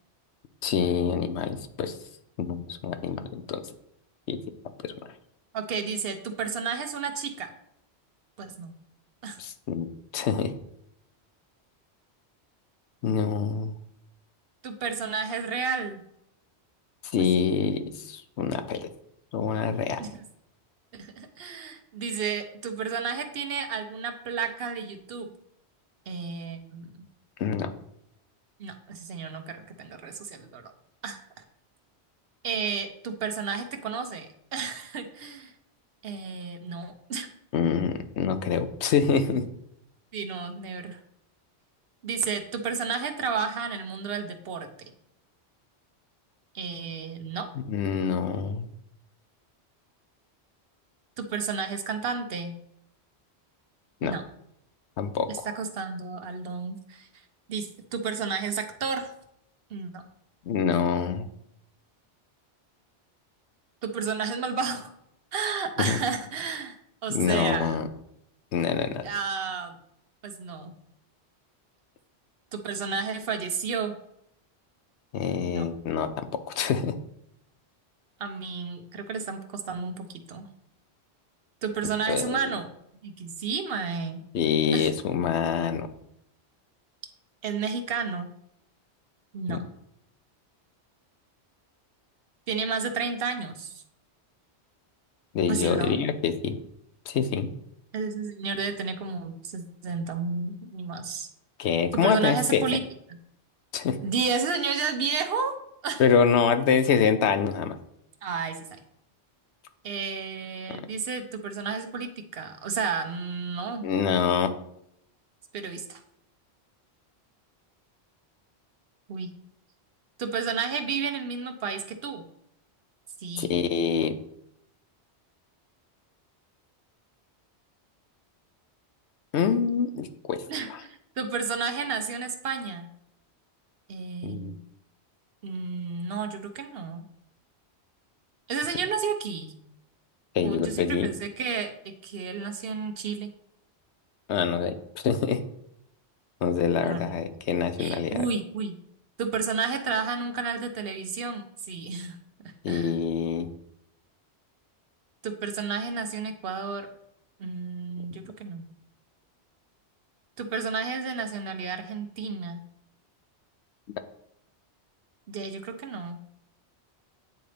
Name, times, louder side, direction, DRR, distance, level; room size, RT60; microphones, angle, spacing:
voice 1, 0.6-1.9 2.4-3.6 4.3-4.4 4.8-4.9 9.4-9.9 10.1-10.5 13.0-13.7 17.1-18.9 19.3-20.0 27.4-27.7 37.5-39.4 47.7-48.7 54.0-54.1 55.0-55.3 60.5-61.3 65.8-66.0 67.1-67.8 68.5-69.0 75.1-76.2 76.6-76.9 82.1-82.5 84.3-85.9 89.5-89.6 95.3-96.6 97.1-97.5 101.6-102.6 103.7-104.0 106.0-107.8 110.7-110.8 113.8-114.5 123.4-124.1 129.3-130.4 134.2-134.5 140.3-141.1 144.3-145.4 146.4-148.2 152.6-153.5, left 7 dB, 85° left, 9 dB, 0.9 m, -25 dB
voice 2, 5.5-7.5 8.4-8.7 9.2-9.4 14.6-16.0 17.2-17.3 20.0-20.3 20.9-25.3 26.1-26.9 28.6-30.7 31.0-31.2 32.4-35.5 36.0-37.3 40.1-41.0 42.0-44.7 46.5-47.5 51.2-52.6 54.0-54.2 55.3-57.1 57.5-59.1 59.7-60.0 63.8-64.9 65.3-66.8 67.0-67.8 69.0-69.8 70.2-70.7 72.5-74.0 75.4-75.7 78.2-80.5 81.6-82.7 83.0-84.2 84.7-84.9 87.4-88.3 89.3-89.6 92.5-93.8 95.5-96.0 97.9-101.3 101.9-102.8 103.1-103.2 104.0-105.6 105.8-106.0 108.2-108.8 109.8-113.9 115.5-116.0 119.1-119.3 120.2-122.2 123.2-123.5 130.5-132.9 133.9-134.6 135.4-137.0 138.5-139.5 140.4-141.7 142.0-143.3 146.8-147.2 147.8-148.8 149.2-152.2 152.7-153.0 155.2-156.9 157.4-158.6 160.4-162.6 165.3-166.2, right 5 dB, 65° right, 7 dB, 1.0 m, -32 dB
9.2 x 3.8 x 3.3 m, 0.76 s
omnidirectional pair, 1.1 m